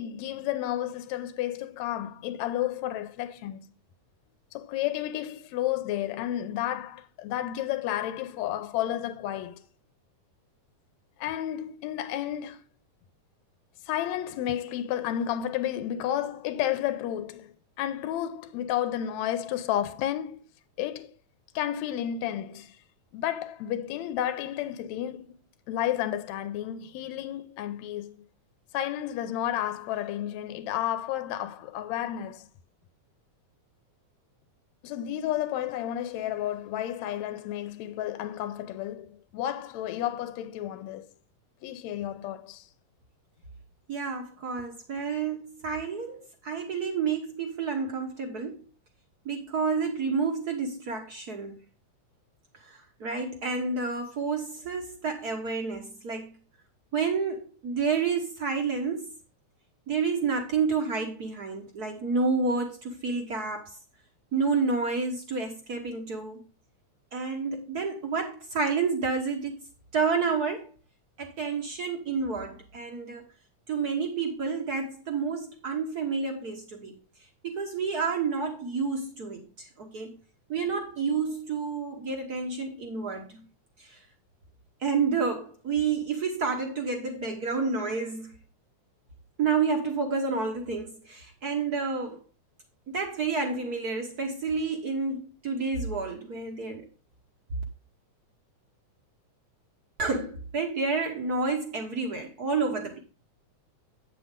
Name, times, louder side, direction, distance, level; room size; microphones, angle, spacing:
voice 1, 0.0-3.6 4.5-9.6 11.2-12.6 13.9-20.4 20.8-21.1 21.6-22.7 23.1-25.4 25.7-28.2 28.7-32.5 34.8-41.1 41.6-42.7, left 12 dB, 80° left, 1.9 m, -31 dB
voice 2, 43.9-48.6 49.2-51.5 52.7-56.3 56.9-59.1 59.9-63.7 64.3-66.4 67.1-69.6 69.9-70.7 71.2-73.2 73.7-76.9 77.4-80.1 80.5-83.4 84.8-88.3 89.4-92.2 92.9-96.9 100.0-103.0, right 4 dB, 60° right, 1.0 m, -29 dB
8.3 x 7.6 x 3.7 m
omnidirectional pair, 3.4 m